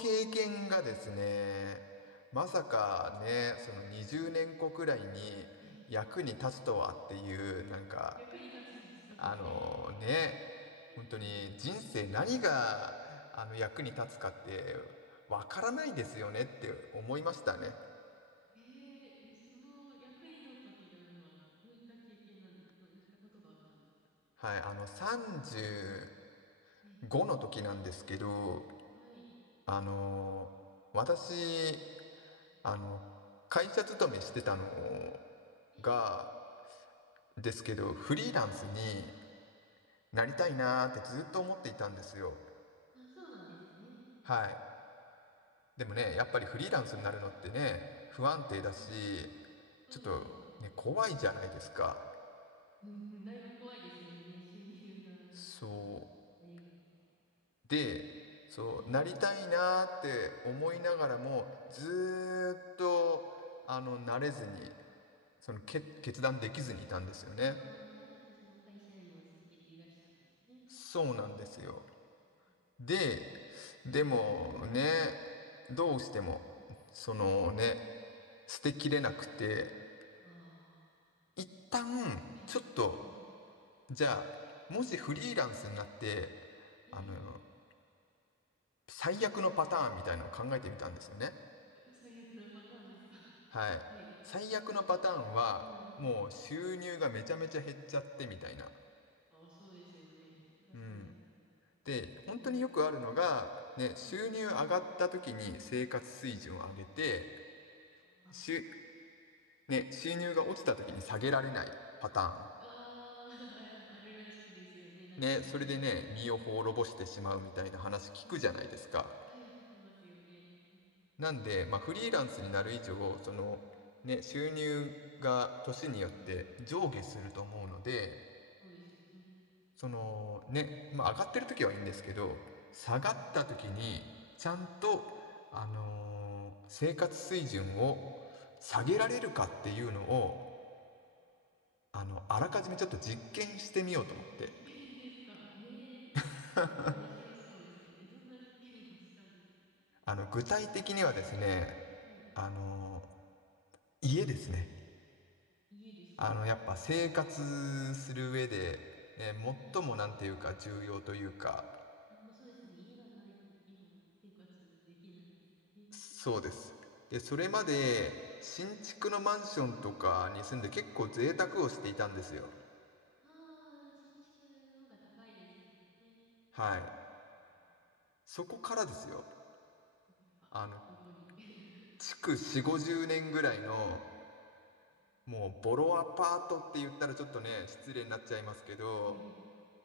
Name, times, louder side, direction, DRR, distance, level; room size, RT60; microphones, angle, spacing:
voice 1, 0.0-1.8 2.3-5.5 5.9-8.2 9.2-10.3 11.0-14.9 15.3-17.7 24.4-26.1 27.0-28.6 29.7-30.5 30.9-31.8 32.2-32.3 32.6-33.0 33.5-35.2 35.8-36.3 37.4-39.1 40.1-42.4 44.3-44.6 45.8-47.8 48.1-49.3 49.9-50.2 50.6-52.0 55.4-56.0 57.7-58.0 58.5-63.2 63.7-64.7 65.5-67.6 70.8-71.8 72.8-73.2 73.5-75.2 75.7-76.4 76.9-77.8 78.5-79.1 79.4-79.7 81.4-82.2 82.5-83.0 83.9-84.2 84.7-86.3 86.9-87.4 88.9-91.3 93.5-93.8 94.3-95.6 96.0-98.7 100.7-101.1 101.9-103.5 103.8-107.3 108.3-108.6 109.7-111.7 112.0-112.5 115.2-119.1 121.2-123.6 124.0-124.9 125.2-128.2 129.8-132.4 132.7-134.0 134.4-135.0 135.5-138.0 138.3-140.4 141.9-144.5 146.1-147.0 150.1-151.7 152.4-153.0 154.0-154.7 156.2-158.8 159.2-161.6 166.1-166.7 167.1-168.1 168.4-172.5 176.5-176.9 178.3-179.2 180.5-180.8 182.0-184.0 185.3-189.2, left 4 dB, 90° left, 9 dB, 0.6 m, -35 dB
voice 2, 8.2-9.7 10.9-11.4 18.4-23.9 25.5-25.7 26.8-27.0 28.9-29.3 32.5-32.7 35.7-35.9 42.9-44.3 46.7-47.1 48.7-48.9 49.9-50.9 52.8-57.1 58.6-58.9 67.4-70.6 72.2-72.9 73.9-74.1 80.2-80.9 82.3-82.5 83.0-83.2 86.9-87.1 91.7-95.2 95.5-96.0 99.3-102.6 104.0-104.2 108.0-108.6 112.6-116.4 118.2-118.5 119.3-121.3 126.1-126.3 128.6-129.3 141.0-141.3 144.1-146.3 146.8-150.0 152.0-152.2 155.5-156.7 159.6-159.8 162.1-165.9 171.1-171.3 173.2-176.2 177.3-177.7 180.2-180.5 180.9-182.5 184.9-185.5 189.0-189.2, right 1 dB, 5° right, -11 dB, 4.5 m, -56 dB
29.5 x 19.5 x 2.2 m, 2.6 s
head